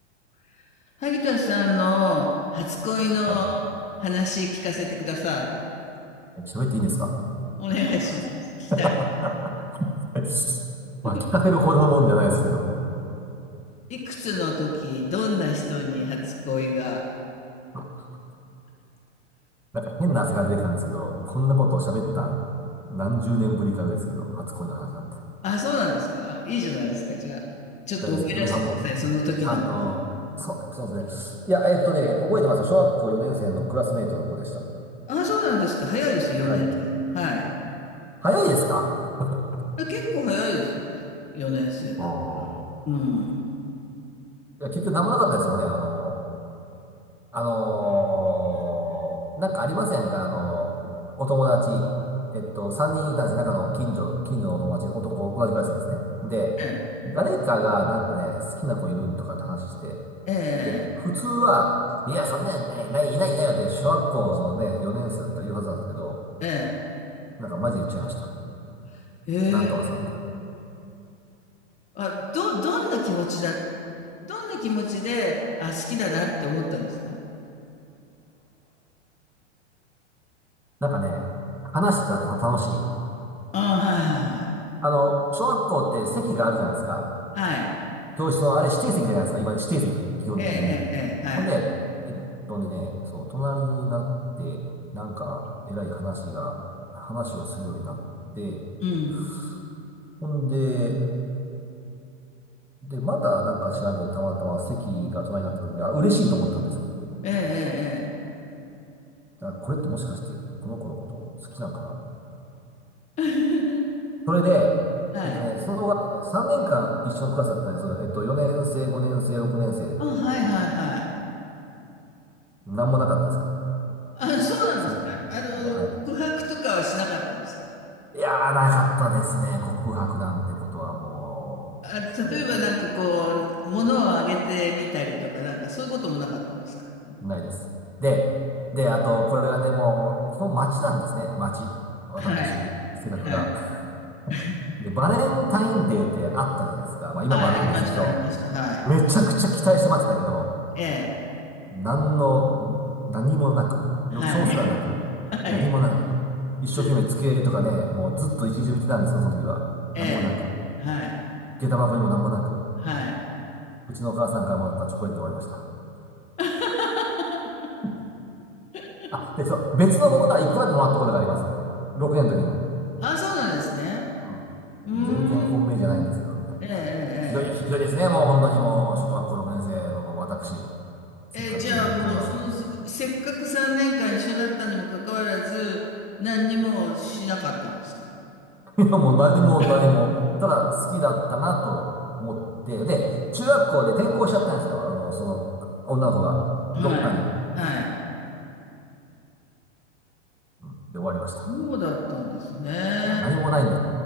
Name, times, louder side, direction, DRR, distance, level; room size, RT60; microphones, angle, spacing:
voice 1, 1.0-3.6 4.0-5.5 7.6-8.9 11.0-11.2 13.9-17.0 25.4-27.4 27.8-29.9 35.1-36.8 37.1-37.5 39.8-42.1 42.9-43.4 56.6-56.8 60.3-60.9 66.4-66.7 69.3-69.9 71.9-73.6 74.2-77.2 83.5-84.5 87.3-87.7 90.4-91.5 98.8-99.3 107.2-108.1 113.2-113.8 115.1-115.4 120.0-121.1 124.2-127.5 131.8-136.7 137.1-137.2 142.2-142.6 143.2-143.5 144.3-144.7 147.3-148.8 150.8-151.1 154.1-154.6 155.3-155.7 156.7-156.9 159.9-160.3 160.8-161.2 162.8-163.2 166.4-167.7 168.7-169.1 173.0-174.1 174.8-175.7 176.6-177.7 181.3-185.8 186.2-188.1 189.6-189.7 196.7-197.1 197.5-197.9 201.5-203.3, left 3 dB, 20° left, 0 dB, 1.3 m, -26 dB
voice 2, 6.5-7.1 8.7-9.5 10.1-10.6 11.0-12.8 17.7-17.8 19.7-22.4 22.9-25.1 28.0-28.7 29.4-30.1 30.4-34.6 36.5-36.6 38.2-38.9 39.2-39.6 42.0-42.7 44.6-46.2 47.3-50.9 51.2-51.8 52.3-56.5 57.0-60.0 60.6-61.7 62.1-66.2 67.4-68.3 69.5-70.0 80.8-81.2 81.7-82.8 84.8-87.1 88.2-90.7 91.4-91.6 92.0-92.2 92.5-94.1 94.4-94.6 94.9-96.6 96.9-98.0 98.4-98.6 99.1-99.5 100.2-101.0 102.8-106.9 109.4-111.2 111.5-112.0 114.3-114.7 115.2-120.1 122.7-123.5 124.9-125.0 125.6-125.9 128.1-131.8 132.2-132.6 137.2-137.6 138.0-138.3 138.7-141.7 142.1-142.6 143.0-143.8 144.3-144.4 144.8-148.2 148.8-150.5 151.7-152.8 153.1-154.9 155.5-156.2 156.6-159.6 160.0-160.3 161.6-162.6 163.9-165.6 169.1-171.5 171.9-172.6 174.2-174.4 174.9-176.6 177.3-180.7 181.5-182.3 188.8-190.1 190.4-191.9 192.2-192.4 192.7-195.4 195.8-196.4 196.8-197.2 200.6-201.5 203.0-203.8, equal, 5° right, 0 dB, 1.6 m, -24 dB
19.5 x 10.5 x 5.5 m, 2.7 s
figure-of-eight pair, 105°, 35 cm